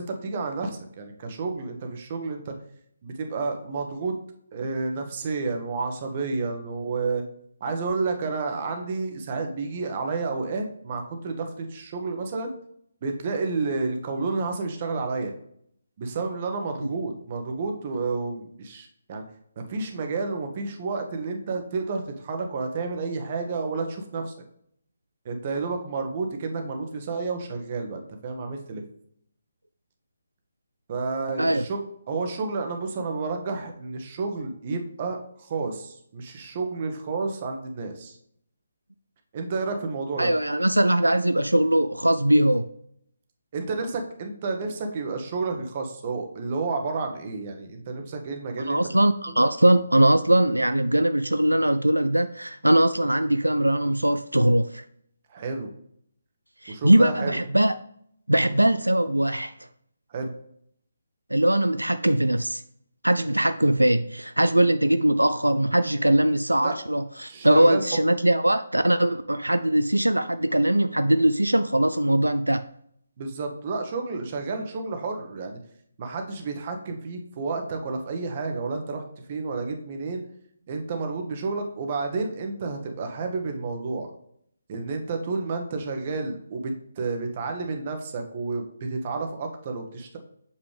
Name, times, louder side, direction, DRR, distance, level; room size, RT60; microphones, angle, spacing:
voice 1, 0.0-2.5 3.0-4.1 4.5-7.2 7.6-12.5 13.0-15.3 16.0-19.2 19.7-24.3 25.2-28.8 30.9-31.8 32.1-38.2 39.3-40.3 43.5-48.8 55.3-55.7 56.7-57.4 60.1-60.3 66.6-66.7 67.2-67.8 73.2-75.6 76.0-79.0 79.3-80.2 80.7-84.1 84.7-90.2, right 4 dB, 35° right, 4 dB, 1.2 m, -30 dB
voice 2, 40.2-42.7 48.6-54.8 56.6-57.8 58.3-59.5 61.3-62.6 63.0-72.6, right 1 dB, 90° right, 11 dB, 0.3 m, -21 dB
6.8 x 5.5 x 3.4 m, 0.68 s
figure-of-eight pair, 145°, 0 cm